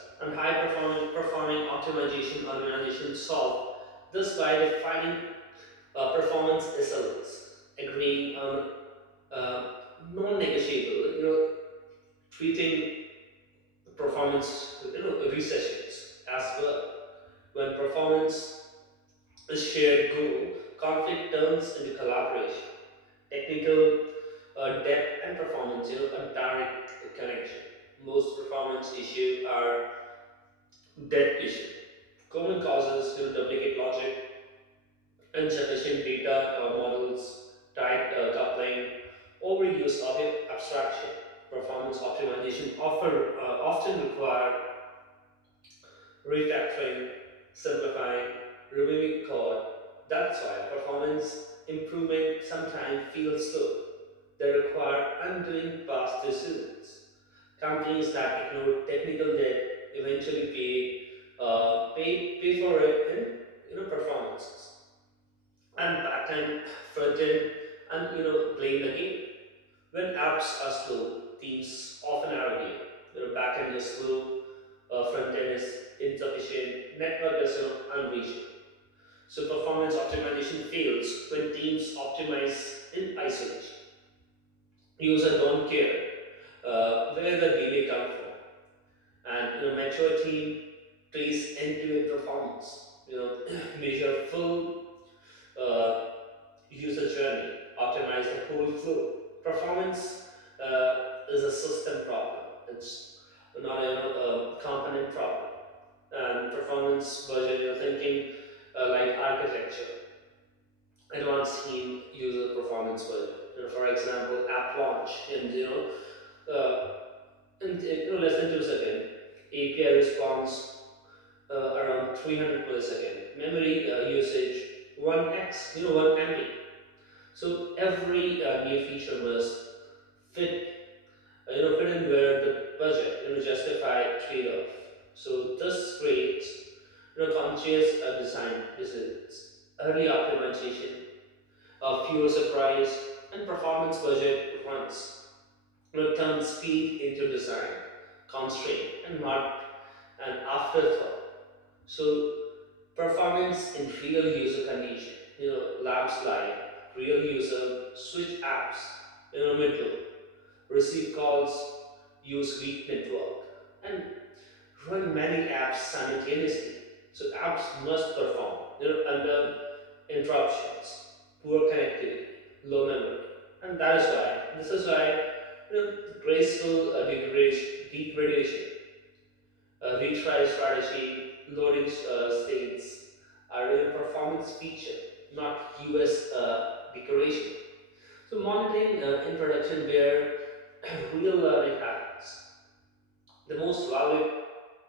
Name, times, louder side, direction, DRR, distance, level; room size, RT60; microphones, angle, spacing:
voice 1, 0.2-3.6 4.1-5.2 5.6-5.7 5.9-7.4 7.8-8.6 9.3-9.6 10.0-11.5 12.3-12.8 14.0-16.8 17.5-18.5 19.5-22.6 23.3-24.0 24.5-26.7 27.1-27.6 28.0-29.8 31.0-31.7 32.3-34.1 35.3-37.3 37.7-38.9 39.4-41.1 41.5-44.6 46.2-47.1 47.5-48.3 48.7-49.6 50.1-51.3 51.7-53.7 54.4-56.9 57.6-59.6 59.9-60.9 61.4-63.3 63.6-64.7 65.7-67.5 67.9-69.1 69.9-71.1 71.4-72.8 73.1-74.3 74.9-78.4 79.3-83.7 85.0-86.0 86.4-88.3 89.2-90.5 91.1-92.8 93.1-94.7 95.2-96.0 96.7-97.5 97.8-99.1 99.4-101.0 101.3-103.0 103.5-105.5 106.1-108.5 108.7-109.9 111.1-116.2 116.5-116.8 117.6-119.0 119.5-120.6 121.5-124.6 125.0-126.5 127.1-129.5 130.3-130.5 131.5-134.6 135.2-136.5 137.2-139.4 139.8-140.9 141.8-143.0 143.3-145.1 145.9-147.8 148.3-149.5 149.9-151.1 151.9-152.3 153.0-155.1 155.4-156.6 156.9-158.9 159.3-160.0 160.7-161.6 162.2-163.3 163.8-164.0 164.8-166.7 167.1-169.5 170.1-171.0 171.4-172.2 172.6-173.3 173.6-175.2 175.7-177.6 177.9-178.6 179.8-181.2 181.5-183.0 183.5-185.0 185.3-186.6 187.0-187.5 188.0-190.3 190.8-192.4 193.5-194.2, right 2 dB, 45° right, -9 dB, 0.9 m, -29 dB
2.6 x 2.2 x 2.3 m, 1.3 s
omnidirectional pair, 1.0 m